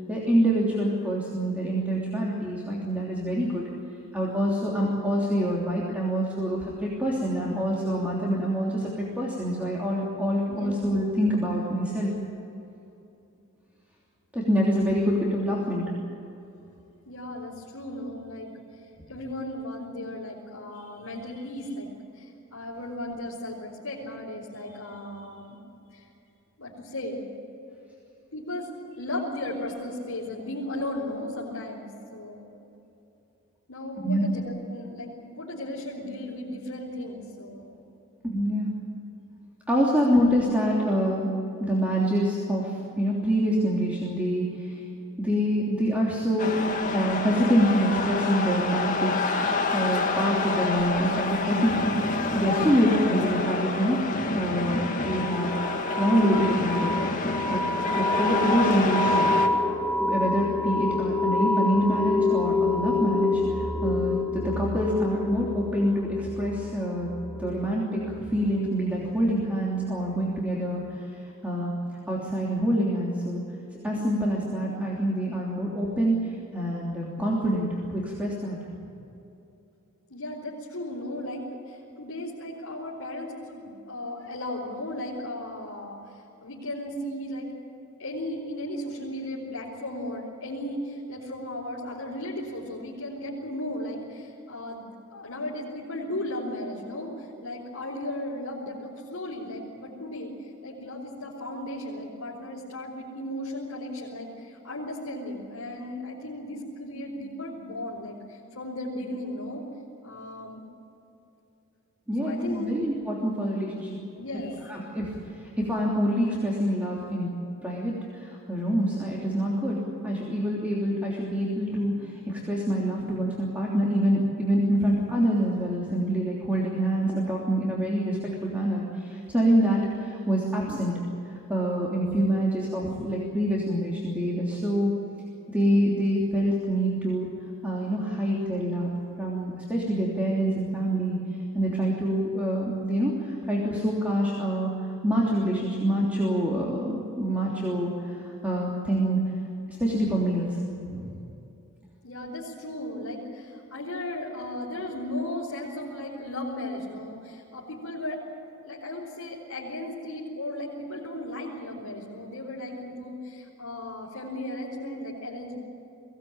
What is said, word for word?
the individual person, the individuality. So I think that is very good. I would also, I'm also your wife, but I'm also a separate person. I'm also a mother, but I'm also a separate person. So I all, all also will think about myself. So I think that is a very good development. Yeah, that's true. No, like everyone wants their like uh, mental peace. Like uh, everyone wants their self-respect nowadays. Like um, what to say? People love their personal space and being alone. No, sometimes. So now, what Yeah. a gener- like what a generation deal with different things. So Yeah. I also have noticed that uh, the marriages of you know previous generation, they they they are so uh, hesitant in expressing their romantic uh, part of their life. And I think they are so usually they have you know uh, they have long relationship. But but for the previous generation, whether be it a- an arra- arranged marriage or a love marriage, uh, the, the couples are more open to express uh, the romantic feelings, be like holding hands or going together uh, outside and holding hands. So, s- as simple as that, I think they are more open and uh, confident to express that. yeah, that's true. No, like today's like our parents also uh, allowed. No, like uh, we can see like any in any social media platform or any like from our other relatives also we can get to know like uh, nowadays people do love marriage. No, like earlier love developed slowly. Like but today like love is the foundation. Like partners start with emotion connection, like understanding, and I think this create deeper bond like from their beginning. No, um so I Yes, think it's very important for a relationship. If yes, uh, if if I'm only expressing love in private rooms, uh, it is not good. I should able able I should be able to express my love towards my partner even even in front of others as well, simply like holding hands or talking in a very respectful manner. So I think that was absent uh, in few marriages of like previous generation. They were so they they felt the need to uh, you know hide their love from especially their parents and family, and they try to uh, you know try to sokash a macho relationship, macho uh, macho uh, thing, especially for males. yeah, that's true. Like earlier uh, there was no sense of like love marriage. No, uh, people were like I would say against it, or like people don't like love marriage. No, they were like into uh family arrangement, like arranged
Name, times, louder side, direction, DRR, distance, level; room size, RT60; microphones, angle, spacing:
voice 1, 0.1-3.7 4.1-12.1 14.3-15.9 34.0-34.2 38.3-38.7 39.7-41.3 41.6-44.8 45.2-51.9 52.3-55.5 56.0-56.9 57.5-57.6 58.0-59.3 60.0-67.1 67.4-71.0 71.4-71.7 72.1-73.4 73.8-78.6 112.1-114.0 114.7-115.2 115.6-117.3 117.6-130.9 131.5-134.9 135.5-137.3 137.6-138.9 139.2-141.2 141.5-144.7 145.0-149.2 149.8-151.2, equal, 5° right, -5 dB, 3.1 m, -26 dB
voice 2, 10.5-10.8 17.1-18.5 19.1-25.6 25.9-26.1 26.6-27.3 28.3-32.5 33.7-37.7 53.4-53.8 80.1-87.5 88.0-94.8 95.1-100.3 100.6-109.6 110.0-110.6 112.2-112.8 114.2-114.7 152.0-158.2 158.6-165.6, left 1 dB, 75° left, -7 dB, 4.6 m, -36 dB
sound 1, 46.4-59.5, left 3 dB, 35° left, 2.2 m, -28 dB
sound 2, 54.7-69.1, left 2 dB, 15° left, 3.0 m, -28 dB
22.5 x 18.0 x 8.9 m, 2.8 s
head